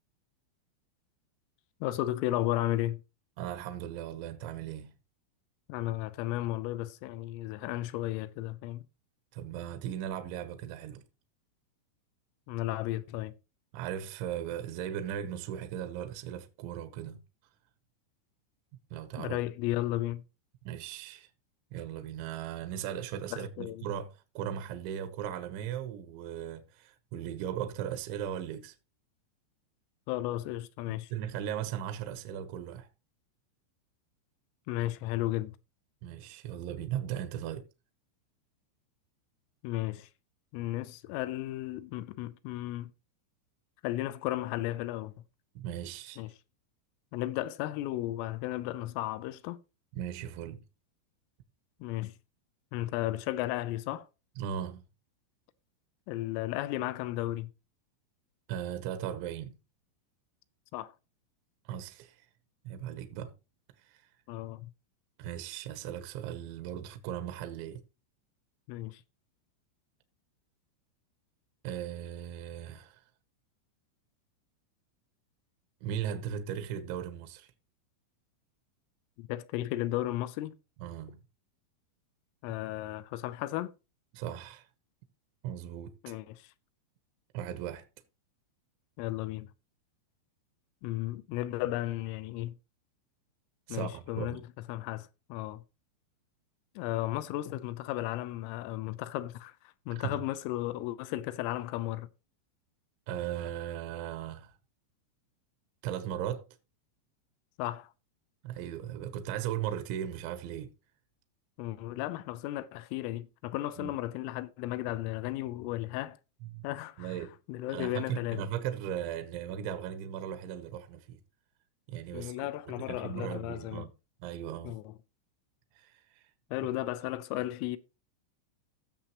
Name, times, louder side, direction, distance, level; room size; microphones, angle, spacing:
voice 1, 1.8-3.0 5.7-8.8 12.5-13.3 19.2-20.2 23.3-23.9 30.1-31.1 34.7-35.6 39.6-40.1 40.5-42.9 43.8-45.1 46.2-46.3 47.1-49.6 51.8-52.1 52.7-54.1 56.1-57.5 60.7-60.9 64.3-64.7 68.7-69.0 79.2-80.5 82.4-83.7 86.0-86.5 89.0-89.5 90.8-92.5 93.7-94.4 94.7-95.6 96.8-99.6 99.9-102.1 107.6-107.9 111.6-116.2 116.6-117.2 117.5-118.4 122.1-123.9 124.6-124.8 126.5-127.8, left 15 dB, 80° left, 3.1 m, -34 dB
voice 2, 3.4-4.9 9.3-11.0 13.7-17.2 18.9-19.4 20.6-21.3 21.7-28.8 30.9-32.9 36.0-37.7 45.6-46.2 49.9-50.6 54.4-54.9 58.5-59.6 61.7-62.3 62.6-63.3 63.8-64.0 65.2-67.8 71.6-73.0 75.8-77.5 80.8-81.2 84.1-84.7 85.4-86.2 87.3-87.9 93.7-94.4 100.0-100.2 103.1-104.5 105.8-106.4 108.4-110.7 113.8-113.9 116.4-116.7 117.0-117.4 117.7-121.2 121.9-122.4 122.7-123.9 124.2-124.8 125.7-126.3, right 10 dB, 80° right, 2.9 m, -37 dB
16.0 x 6.8 x 2.9 m
omnidirectional pair, 6.0 m